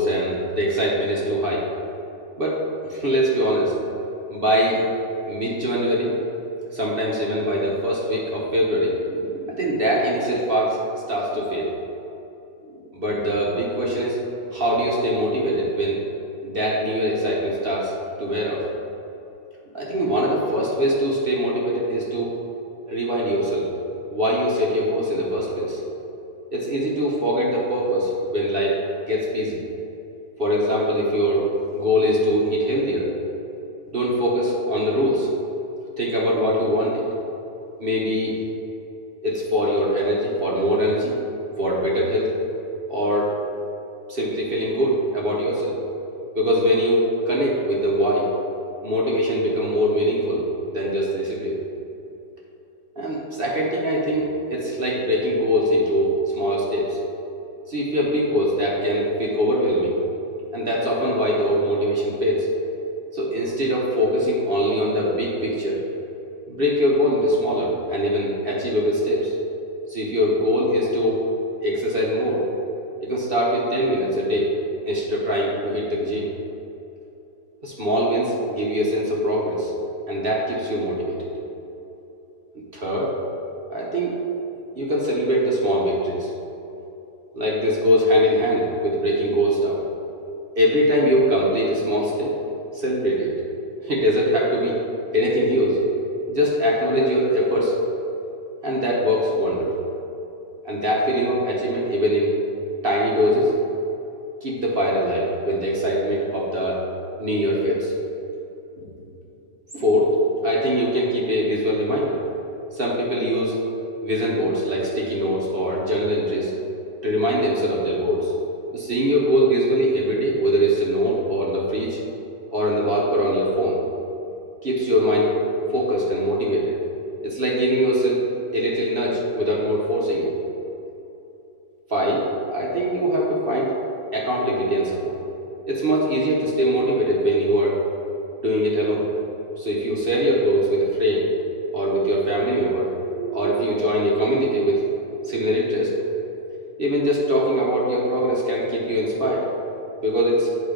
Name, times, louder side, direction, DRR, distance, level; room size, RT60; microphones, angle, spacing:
voice 1, 0.0-1.7 2.4-3.7 4.3-4.8 5.3-6.1 6.7-10.8 11.1-11.7 12.7-14.2 14.5-16.0 16.4-17.9 18.2-18.7 19.7-22.3 22.9-23.7 24.1-25.8 26.5-28.8 29.1-29.6 30.4-33.1 33.9-35.3 36.0-37.1 37.8-38.4 39.2-41.1 41.6-42.3 42.9-43.3 44.1-45.8 46.3-48.3 48.8-51.6 53.0-57.0 57.7-59.9 60.5-62.5 63.1-65.8 66.5-69.3 69.9-71.2 71.6-72.5 73.0-74.5 74.8-76.3 77.6-79.7 80.1-81.3 82.7-83.1 83.7-84.2 84.8-86.3 87.3-89.8 90.6-92.4 92.7-93.3 93.8-94.7 95.1-95.8 96.3-97.7 98.6-99.8 100.6-102.3 102.8-103.5 104.4-106.8 107.2-107.9 109.7-112.2 112.7-113.6 114.0-116.5 117.0-118.3 118.7-122.0 122.5-123.8 124.6-125.3 125.7-126.8 127.2-128.2 128.5-130.3 131.9-133.7 134.1-135.2 135.7-137.8 138.4-139.1 139.6-141.3 141.7-145.9 146.8-149.5 150.0-150.5, equal, 45° right, -5 dB, 0.7 m, -22 dB
8.0 x 3.4 x 5.0 m, 2.9 s
omnidirectional pair, 2.0 m